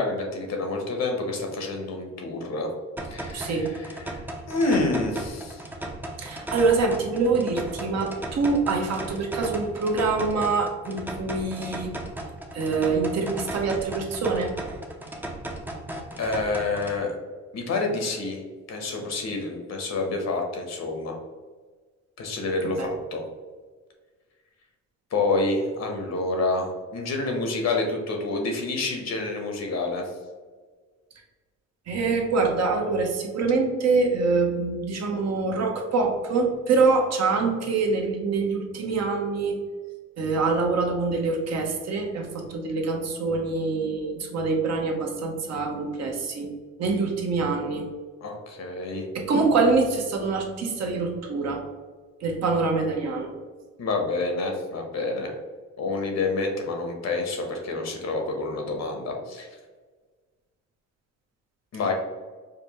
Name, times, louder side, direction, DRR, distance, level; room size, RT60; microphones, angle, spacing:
voice 1, 0.0-2.7 3.1-5.6 16.2-17.1 17.5-18.4 18.7-21.1 22.2-23.2 25.1-30.1 48.2-49.1 53.8-55.4 55.8-59.5 61.7-61.9, left 3 dB, 60° left, 2 dB, 1.0 m, -28 dB
sound 1, 3.0-17.0, right 1 dB, 5° right, 0.5 m, -36 dB
voice 2, 3.3-3.7 6.2-11.9 12.5-14.5 22.6-22.9 31.9-39.6 40.2-46.5 46.8-47.9 49.1-51.6 52.2-53.3, right 4 dB, 60° right, 1 dB, 0.8 m, -25 dB
5.0 x 2.1 x 2.9 m, 1.4 s
cardioid pair, 90°, 30 cm